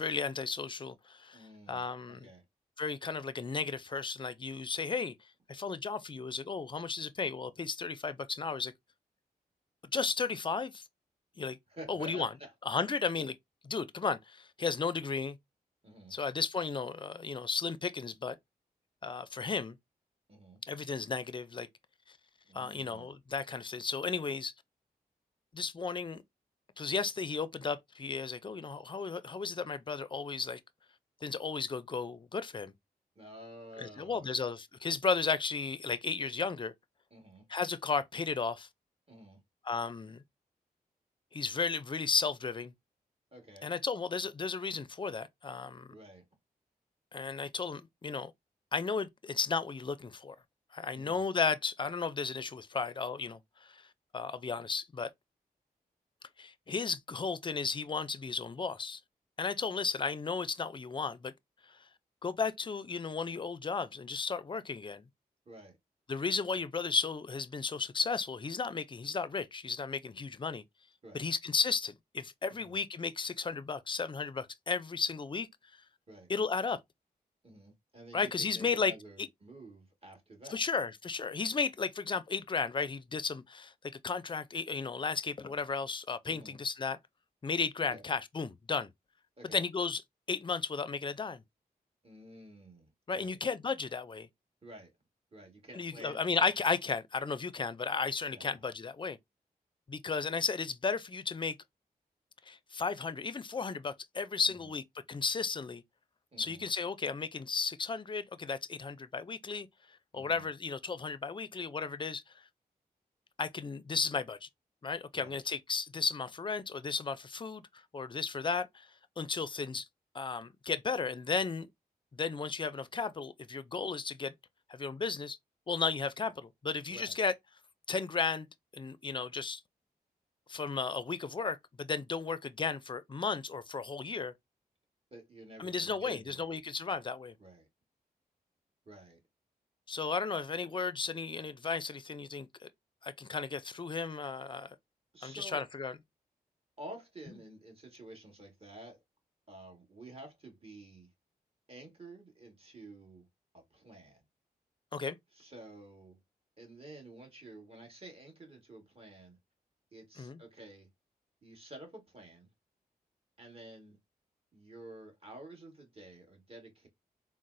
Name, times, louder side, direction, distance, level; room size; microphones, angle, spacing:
voice 1, 0.0-1.4 1.7-2.3 2.8-5.1 5.5-8.7 9.9-10.8 11.4-11.6 11.9-12.3 12.7-13.4 13.6-15.4 16.1-18.4 19.0-19.8 20.7-21.7 22.5-24.5 25.5-26.2 26.8-30.6 31.2-32.7 33.8-36.7 37.5-38.7 39.7-40.2 41.3-42.7 43.6-45.9 47.1-48.3 48.7-50.4 50.7-53.9 54.1-55.1 56.4-59.0 59.4-61.3 62.2-65.0 66.1-70.6 71.1-75.5 76.3-76.8 78.1-78.9 80.5-87.0 87.4-88.9 89.4-90.0 90.3-91.4 93.1-94.3 95.8-99.2 99.9-101.6 102.5-105.8 106.4-109.7 110.1-112.4 113.4-114.5 114.8-118.9 119.2-119.9 120.1-121.7 122.1-124.3 124.7-125.4 125.7-127.3 127.9-128.5 128.7-129.6 130.5-134.3 135.6-137.3 139.9-142.5 143.0-144.8 145.2-145.9 154.9-155.2 160.2-160.4, left 5 dB, 30° left, 0.4 m, -34 dB
voice 2, 1.3-2.4 11.7-12.5 15.8-16.1 20.3-20.6 22.5-23.1 33.1-34.4 37.1-37.5 39.1-39.4 43.3-43.7 45.9-46.2 50.9-51.2 65.4-65.8 71.0-71.3 72.5-72.8 76.1-76.3 77.4-80.6 86.2-86.6 87.8-88.0 89.4-89.6 92.0-93.4 94.6-94.9 95.3-96.4 98.3-98.6 104.5-104.7 106.3-106.7 110.1-110.5 115.1-115.4 126.9-127.2 135.1-136.6 137.4-137.7 138.8-139.2 145.1-145.6 146.8-149.0 149.5-151.1 151.7-153.3 153.5-154.2 155.3-156.2 156.6-159.4 159.9-160.9 161.4-162.5 163.4-164.0 164.5-166.9, right 1 dB, 35° right, 1.6 m, -51 dB
3.9 x 2.0 x 2.5 m
cardioid pair, 55°, 16 cm